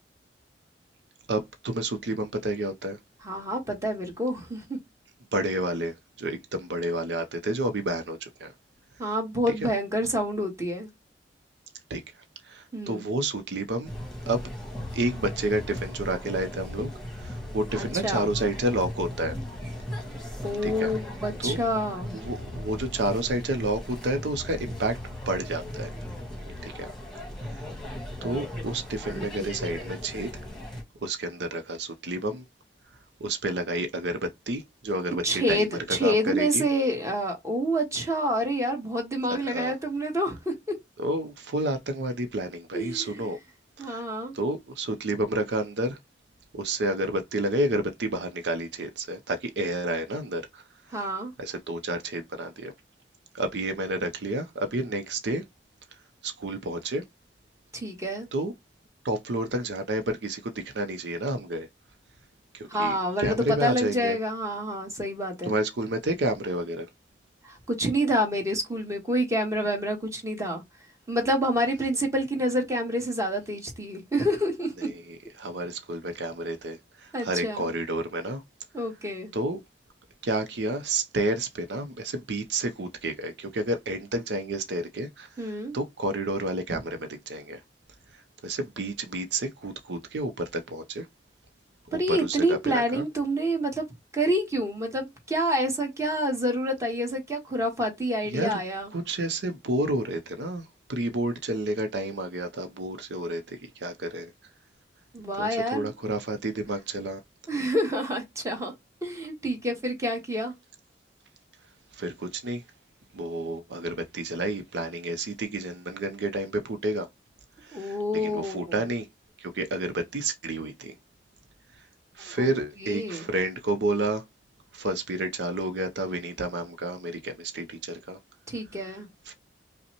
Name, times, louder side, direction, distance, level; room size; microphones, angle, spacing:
voice 1, 1.3-3.0 5.3-8.5 11.9-12.0 12.4-13.9 14.3-14.4 14.9-16.9 17.2-19.4 20.6-20.9 21.4-21.6 22.1-25.0 25.3-25.9 26.6-26.9 27.5-27.6 28.2-30.3 31.0-32.4 33.2-34.2 34.5-36.6 39.3-39.7 41.0-43.4 43.8-44.0 44.3-46.0 46.5-50.6 51.4-52.7 53.3-55.4 56.2-57.0 58.3-58.5 59.0-61.7 62.5-64.2 65.5-66.9 75.4-78.4 79.3-79.6 80.2-87.6 88.4-91.1 91.9-93.0 98.3-98.6 98.9-104.3 105.4-107.2 111.9-112.6 113.1-117.1 117.6-119.1 119.4-120.9 122.1-124.2 124.7-128.2 129.3-129.4, right 1 dB, 75° right, 0.6 m, -30 dB
voice 2, 3.2-4.8 9.0-10.9 12.7-13.1 17.7-18.3 20.4-22.1 35.2-40.5 42.7-43.3 43.8-44.3 50.9-51.3 57.7-58.3 62.7-65.5 67.4-70.6 71.1-74.9 77.1-77.7 78.7-79.3 85.4-85.8 91.9-93.9 94.1-98.9 105.1-105.9 107.5-108.7 109.0-110.5 117.7-118.8 122.2-122.5 122.8-123.3 128.5-129.1, equal, 20° right, 1.3 m, -28 dB
sound 1, 13.8-30.8, left 1 dB, 5° left, 1.6 m, -37 dB
5.2 x 2.1 x 2.8 m
head